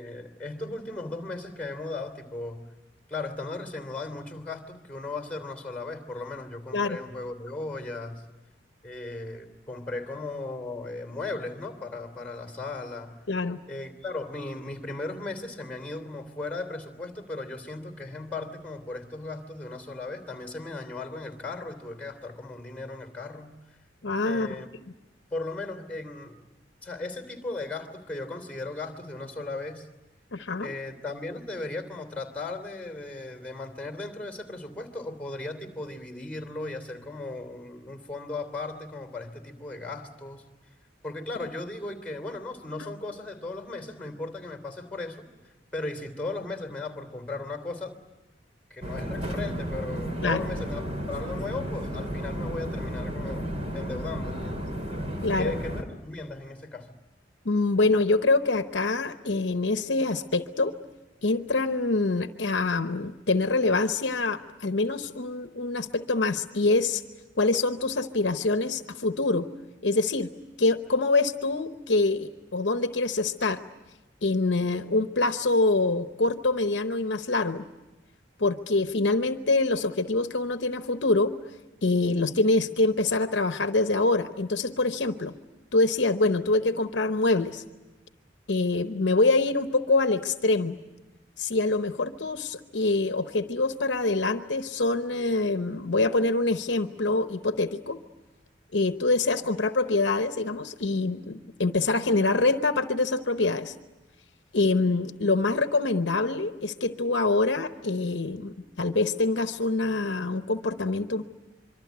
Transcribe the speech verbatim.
Eh, estos últimos dos meses que me he mudado, tipo, claro, estando recién mudado hay muchos gastos que uno va a hacer una sola vez, por lo menos yo compré un Claro, juego de ollas, eh, compré como eh, muebles, ¿no? Para, para la sala. claro. Eh, claro, mi- mis primeros meses se me han ido como fuera de presupuesto, pero yo siento que es en parte como por estos gastos de una sola vez. También se me dañó algo en el carro y tuve que gastar como un dinero en el carro. Ah, Eh, por lo menos en, o sea, ese tipo de gastos que yo considero gastos de una sola vez, ajá. eh, también los debería como tratar de, de- de mantener dentro de ese presupuesto o podría tipo dividirlo y hacer como un, un fondo aparte como para este tipo de gastos. Porque claro, yo digo y que, bueno, no, no son cosas de todos los meses, no importa que me pase por eso, pero y si todos los meses me da por comprar una cosa que no es recurrente, pero todos los Claro, meses me da por comprar algo nuevo, pues al final me voy a terminar como endeudando. ¿Qué, claro. qué me recomiendas en ese caso? Mm, Bueno, yo creo que acá en ese aspecto entran a tener relevancia al menos un, un aspecto más y es cuáles son tus aspiraciones a futuro. Es decir, que, ¿cómo ves tú que o dónde quieres estar en eh, un plazo corto, mediano y más largo? Porque finalmente los objetivos que uno tiene a futuro eh, los tienes que empezar a trabajar desde ahora. Entonces, por ejemplo, tú decías, bueno, tuve que comprar muebles. Eh, me voy a ir un poco al extremo. Si a lo mejor tus eh, objetivos para adelante son, eh, voy a poner un ejemplo hipotético, eh, tú deseas comprar propiedades, digamos, y empezar a generar renta a partir de esas propiedades. Em, lo más recomendable es que tú ahora eh, tal vez tengas una, un comportamiento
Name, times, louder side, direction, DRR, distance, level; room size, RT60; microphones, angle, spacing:
voice 1, 0.0-2.7 3.1-8.2 8.8-13.2 13.7-23.5 24.2-24.7 25.3-26.4 26.8-29.9 30.6-40.4 41.0-45.3 45.7-47.9 48.7-54.7 55.3-57.0, left 2 dB, 5° left, 6 dB, 3.1 m, -36 dB
voice 2, 13.3-13.6 24.0-24.5 30.3-30.7 50.2-50.5 55.2-55.5 57.4-60.7 61.2-67.0 67.4-69.5 69.8-70.3 70.6-73.6 74.2-77.6 78.4-81.3 81.8-85.3 85.7-87.6 88.5-90.8 91.4-98.0 98.7-103.7 104.5-111.3, left 3 dB, 65° left, 9 dB, 0.9 m, -25 dB
sound 1, 48.8-55.8, equal, 35° right, 3.2 m, -33 dB
25.5 x 24.0 x 9.4 m, 1.0 s
head